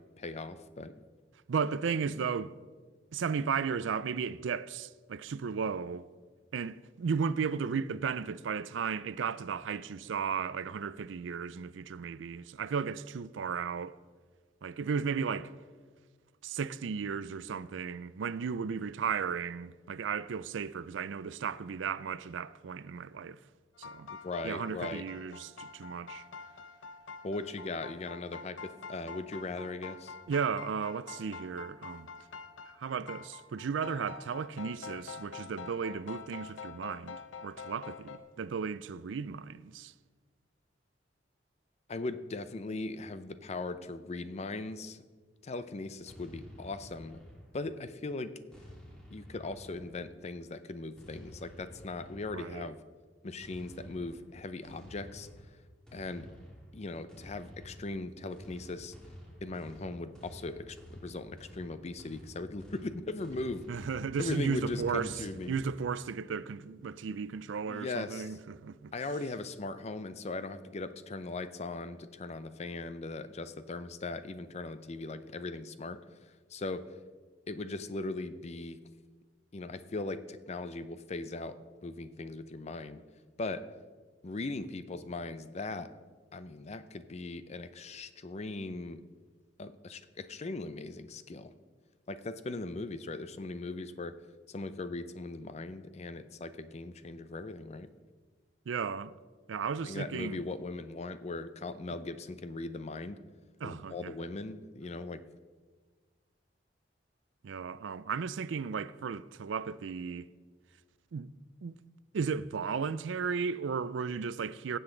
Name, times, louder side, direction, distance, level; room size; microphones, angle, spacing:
voice 1, 0.2-0.9 24.1-25.0 27.2-30.2 41.9-45.0 45.4-47.2 47.5-48.3 49.1-52.8 53.2-55.3 55.9-56.3 56.7-58.9 59.4-63.9 64.2-65.5 67.7-68.4 68.9-76.0 76.5-76.8 77.5-78.8 79.5-81.6 81.8-83.0 83.4-83.6 84.2-85.9 86.3-89.0 89.6-91.5 92.1-94.1 94.5-97.9 99.8-103.2 103.6-105.2, left 2 dB, 35° left, 0.5 m, -39 dB
voice 2, 1.5-2.5 3.1-6.1 6.5-14.0 14.6-15.5 16.4-23.4 23.8-24.1 24.4-26.2 30.3-32.1 32.7-39.9 52.3-52.7 63.7-65.2 65.5-68.9 98.7-99.1 99.5-100.4 103.6-104.1 107.4-110.3 111.1-111.3 111.6-111.8 112.1-114.8, right 6 dB, 80° right, 0.4 m, -35 dB
sound 1, 23.8-38.2, left 5 dB, 85° left, 0.6 m, -46 dB
sound 2, 46.1-47.8 48.5-50.2 51.0-52.6 53.4-65.7, equal, 5° left, 2.1 m, -51 dB
18.0 x 7.8 x 3.9 m
head